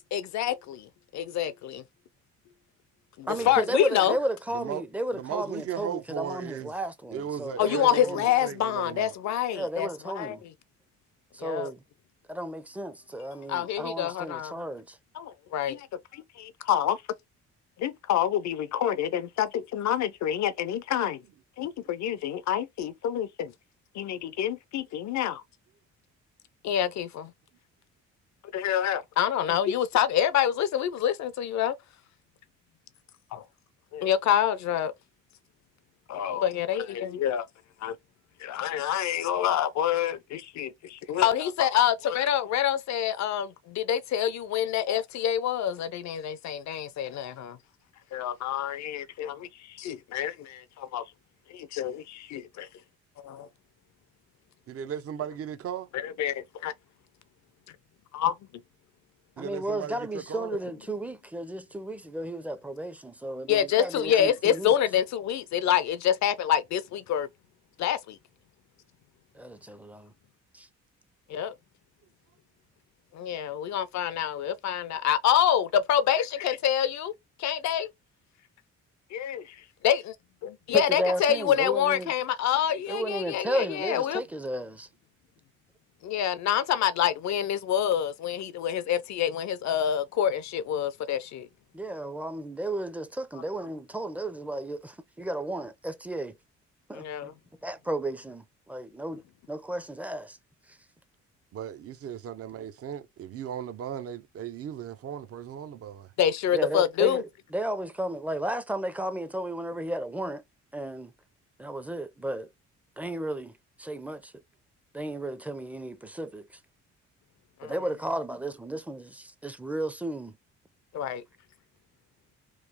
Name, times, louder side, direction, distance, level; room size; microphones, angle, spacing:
voice 1, 0.1-1.8 3.2-4.2 7.6-10.5 11.4-11.7 13.5-14.6 15.1-15.9 16.1-17.0 17.8-21.2 21.6-23.5 23.9-25.4 26.6-27.3 28.5-31.8 33.3-33.4 33.9-34.9 36.1-37.5 37.8-38.0 38.4-47.6 48.1-51.0 51.5-52.7 53.2-53.5 55.9-56.7 58.1-58.3 63.5-67.3 67.8-68.2 71.3-71.5 73.1-77.1 77.4-77.9 79.1-80.1 80.4-84.2 86.0-91.5 96.9-97.3 106.2-107.2 117.6-117.7 120.9-121.2, left 10 dB, 65° left, 0.6 m, -27 dB
voice 2, 3.3-8.3 9.5-10.4 11.3-11.8 12.3-15.0 59.4-64.7 69.3-70.1 70.5-70.7 80.7-82.1 82.9-84.9 91.7-96.4 96.9-99.2 99.5-100.4 100.7-100.8 106.5-107.2 107.5-110.4 110.7-111.1 111.6-112.5 113.0-114.4 114.9-116.6 117.6-120.4, right 1 dB, 5° right, 0.5 m, -33 dB
voice 3, 4.5-4.8 5.1-6.7 7.1-9.2 54.7-55.9 59.4-60.5 101.5-106.1, right 9 dB, 50° right, 0.6 m, -36 dB
3.1 x 2.3 x 3.5 m
cardioid pair, 90°, 30 cm